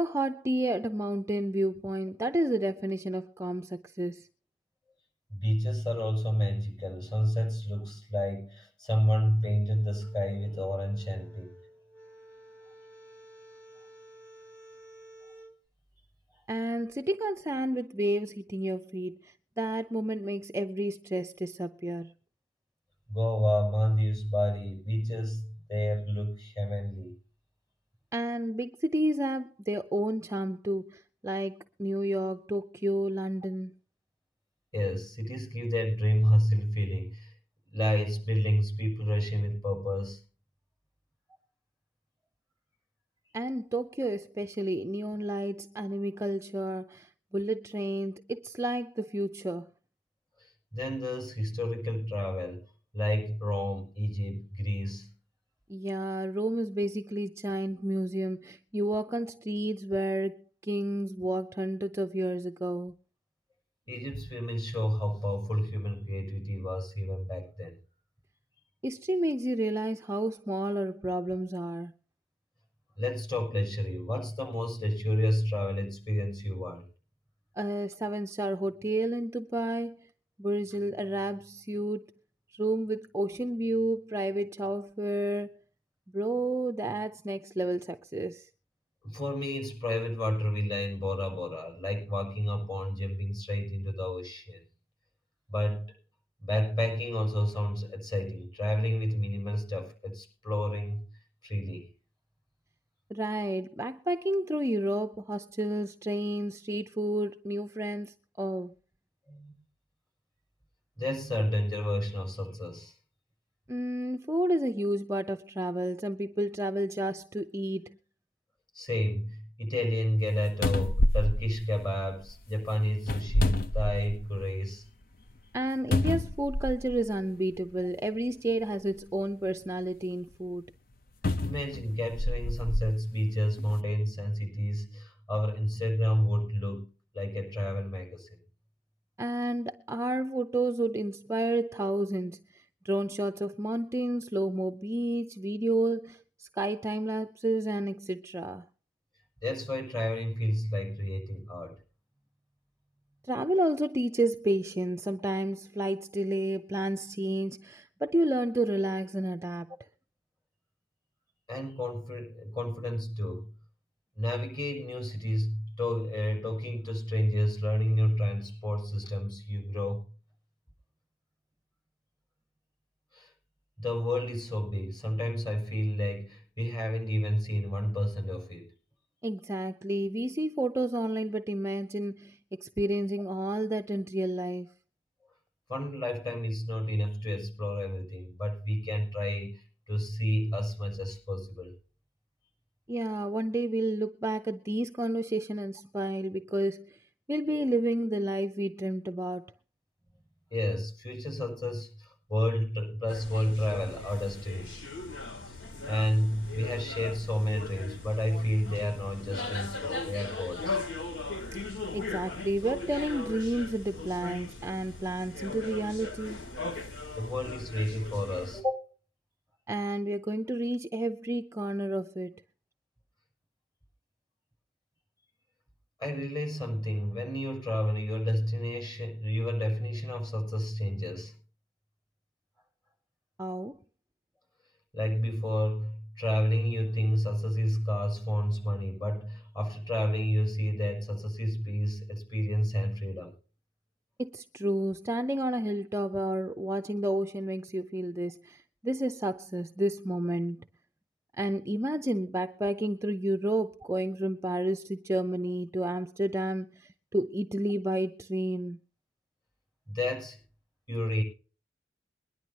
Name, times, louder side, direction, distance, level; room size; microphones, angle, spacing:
voice 1, 0.0-4.3 16.5-22.1 28.1-33.7 43.3-49.7 55.7-60.4 60.6-63.0 68.8-71.9 77.6-80.1 80.4-82.1 82.5-85.6 86.1-88.5 103.1-108.7 113.7-118.0 125.5-130.6 139.2-148.7 153.2-159.7 179.2-184.7 192.9-197.0 197.3-199.5 211.5-216.4 219.7-222.4 233.4-233.8 244.2-250.7 251.4-258.8, right 1 dB, 15° right, 0.5 m, -31 dB
voice 2, 5.3-11.5 23.1-27.1 34.7-37.3 37.7-40.2 50.4-52.6 52.9-55.1 63.9-67.8 73.0-76.8 89.0-94.6 95.5-95.9 96.4-101.0 101.4-101.9 109.3-109.5 111.0-112.9 118.7-124.9 131.4-138.4 149.4-151.8 161.5-163.5 164.1-170.0 173.1-173.3 173.8-178.7 185.7-191.7 200.5-204.8 205.5-205.6 205.9-210.8 217.1-218.9 226.0-231.3 234.9-243.3 259.9-260.4 260.9-261.2, equal, 25° left, 6.5 m, -30 dB
sound 1, 9.4-15.5, right 1 dB, 5° left, 3.8 m, -53 dB
sound 2, 120.2-120.3 120.6-122.3 123.0-124.4 124.9-125.0 125.9-127.0 128.0-128.1 131.2-132.9 133.6-133.7, left 1 dB, 50° left, 0.7 m, -28 dB
sound 3, 203.1-218.6, left 3 dB, 85° left, 2.8 m, -38 dB
22.0 x 11.0 x 2.9 m
head